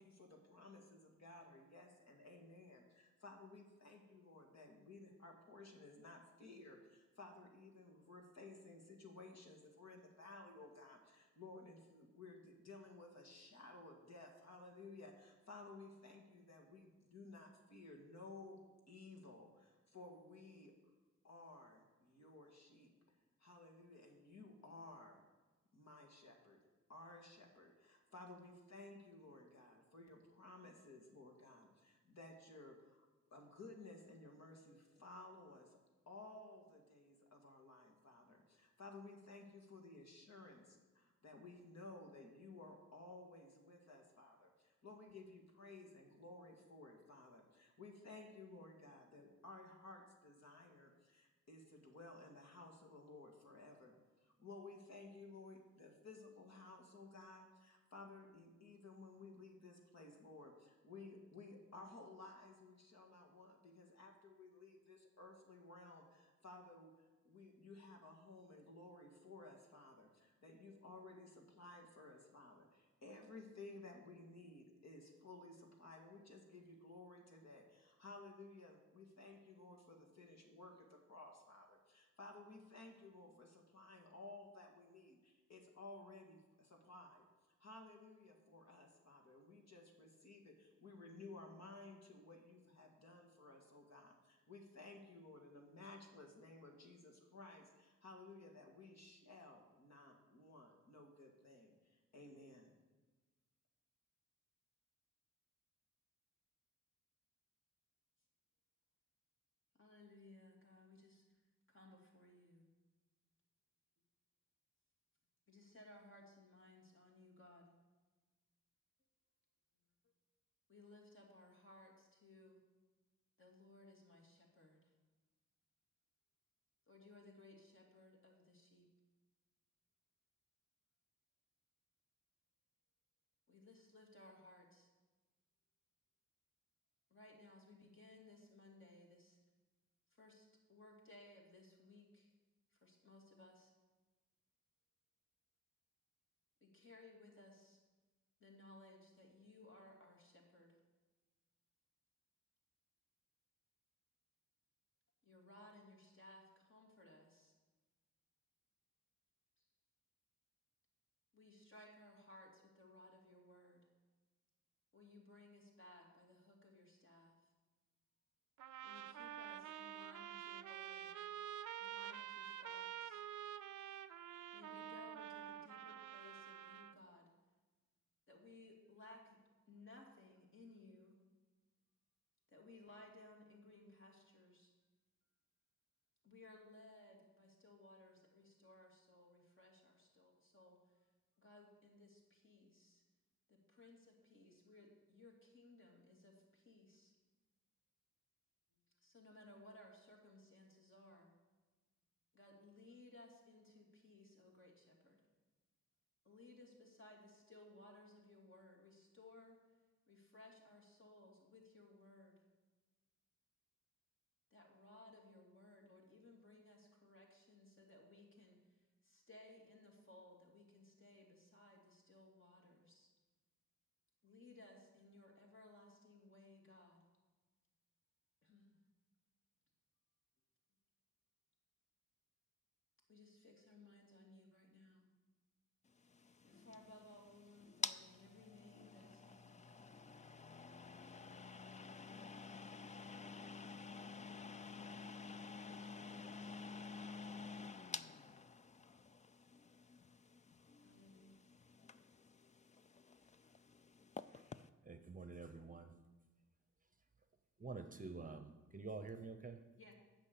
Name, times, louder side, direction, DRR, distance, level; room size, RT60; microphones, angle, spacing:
voice 1, 0.0-18.6 18.9-20.7 21.2-22.9 23.4-25.2 25.7-26.6 26.9-35.8 36.1-102.7, left 2 dB, 65° left, 2 dB, 2.1 m, -57 dB
voice 2, 109.8-111.2 111.7-112.7 115.5-117.7 120.7-122.6 123.4-124.9 126.9-128.9 133.5-134.9 137.1-139.4 140.1-142.3 142.7-143.7 146.6-147.8 148.4-150.8 155.2-157.5 159.6-159.7 161.3-163.9 164.9-167.3 168.8-171.1 171.8-173.2 174.5-177.3 178.3-179.4 179.7-181.2 182.5-184.7 186.2-190.8 191.4-193.0 193.5-197.1 198.7-201.3 202.3-205.2 206.2-209.6 210.1-212.4 214.5-223.1 224.2-227.0 228.4-228.8 233.1-235.1 236.4-239.6 244.7-246.6 250.8-251.5 259.8-259.9, left 2 dB, 45° left, 1 dB, 2.8 m, -62 dB
sound 1, 168.6-177.0, right 11 dB, 85° right, 0.5 m, -49 dB
Opening and Closing a Small Electric Fan, 236.0-254.7, left 5 dB, 25° left, 0.4 m, -51 dB
voice 3, 254.8-255.9 257.6-259.6, right 4 dB, 30° right, 9 dB, 0.8 m, -49 dB
9.8 x 6.3 x 8.5 m, 1.2 s
wide cardioid pair, 100°, 29 cm